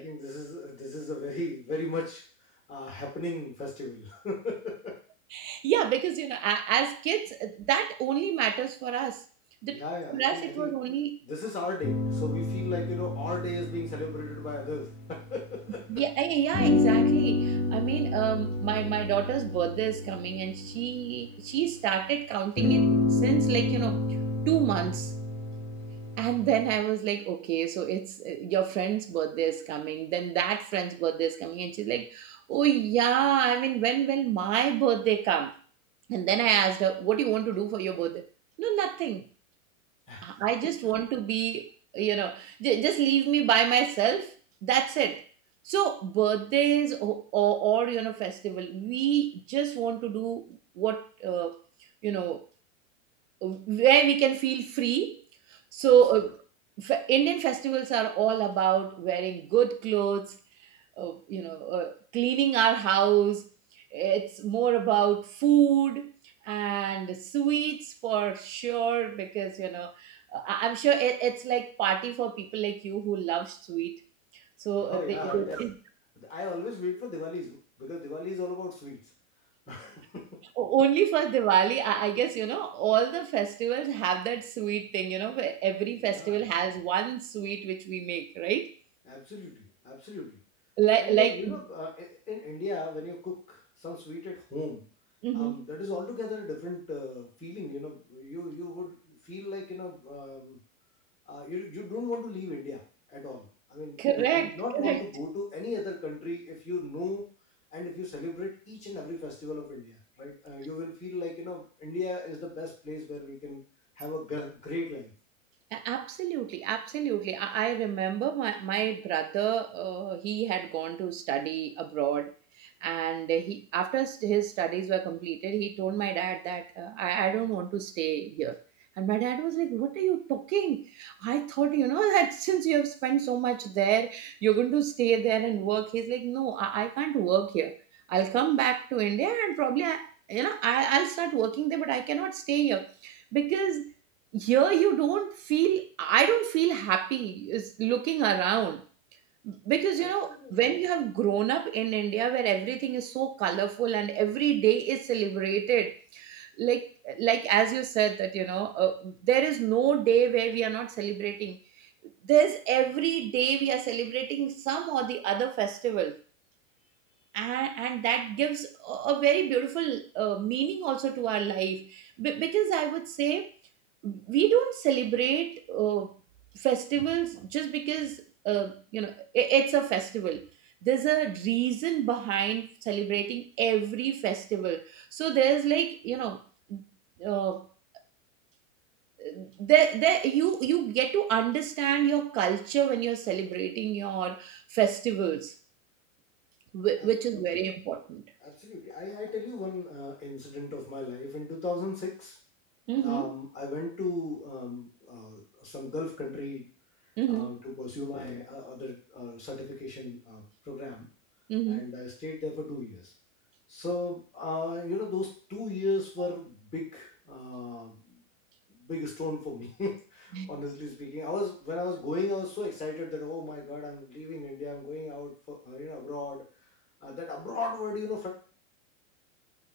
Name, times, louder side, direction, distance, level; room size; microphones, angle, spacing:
voice 1, 0.0-2.2 2.7-5.0 9.7-10.7 11.2-16.0 40.1-40.3 74.8-75.6 76.2-79.0 79.7-80.3 86.0-86.4 89.0-90.4 91.0-94.8 95.3-100.6 101.3-102.8 103.1-107.2 107.7-113.6 114.0-115.1 150.0-150.6 197.2-197.4 198.4-202.4 203.0-206.7 207.3-211.1 211.7-213.1 213.7-218.2 218.7-226.4 227.0-228.3, left 3 dB, 15° left, 1.1 m, -36 dB
voice 2, 5.3-9.2 9.6-9.8 10.1-11.2 15.9-22.9 23.2-24.0 24.5-25.1 26.2-35.5 36.1-38.3 38.6-39.3 40.2-44.3 44.6-45.2 45.7-50.5 50.8-51.6 52.0-52.4 53.4-55.2 55.7-56.4 56.8-60.4 61.0-63.5 63.9-66.1 66.5-74.0 74.6-75.7 80.6-88.7 90.8-91.6 95.2-95.6 104.0-105.0 115.7-122.3 122.6-128.6 129.0-137.8 138.1-143.9 144.3-148.8 149.4-161.6 162.2-166.2 167.3-173.5 174.0-176.1 176.6-180.5 180.8-186.4 186.7-186.8 187.2-187.7 189.2-195.5 196.7-198.2 202.9-203.3 207.2-207.5 211.5-211.9 220.3-220.5, right 10 dB, 65° right, 0.5 m, -27 dB
sound 1, 11.8-15.7 16.5-21.6 22.6-26.8, left 2 dB, 35° left, 0.7 m, -29 dB
3.6 x 2.4 x 2.3 m
hypercardioid pair, 125°, 42 cm